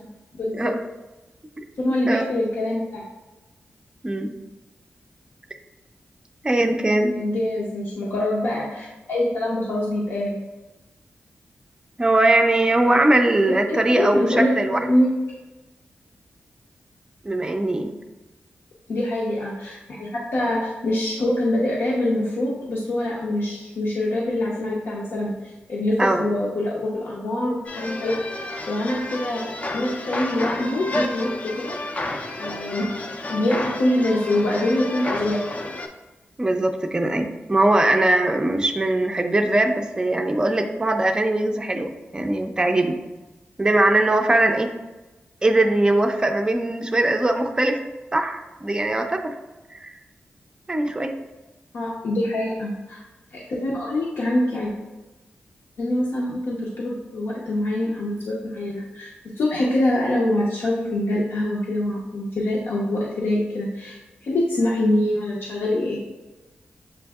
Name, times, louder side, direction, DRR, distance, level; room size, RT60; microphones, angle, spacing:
voice 1, 0.3-0.8 1.8-3.0 6.6-6.7 7.2-10.3 13.5-15.1 18.9-25.3 25.7-31.8 32.4-32.9 33.3-35.4 51.7-53.0 53.3-54.7 55.8-59.1 59.4-64.0 64.2-66.0, left 1 dB, 75° left, -5 dB, 0.7 m, -24 dB
voice 2, 6.4-7.1 12.0-14.8 17.2-17.9 26.0-26.3 36.4-43.0 43.6-44.7 45.4-47.8 48.1-49.3 49.7-49.9 50.7-51.1, right 2 dB, 20° right, 4 dB, 0.4 m, -21 dB
sound 1, 27.7-35.9, left 1 dB, 40° left, 0.4 m, -31 dB
7.3 x 2.5 x 2.3 m, 1.1 s
cardioid pair, 80°, 4 cm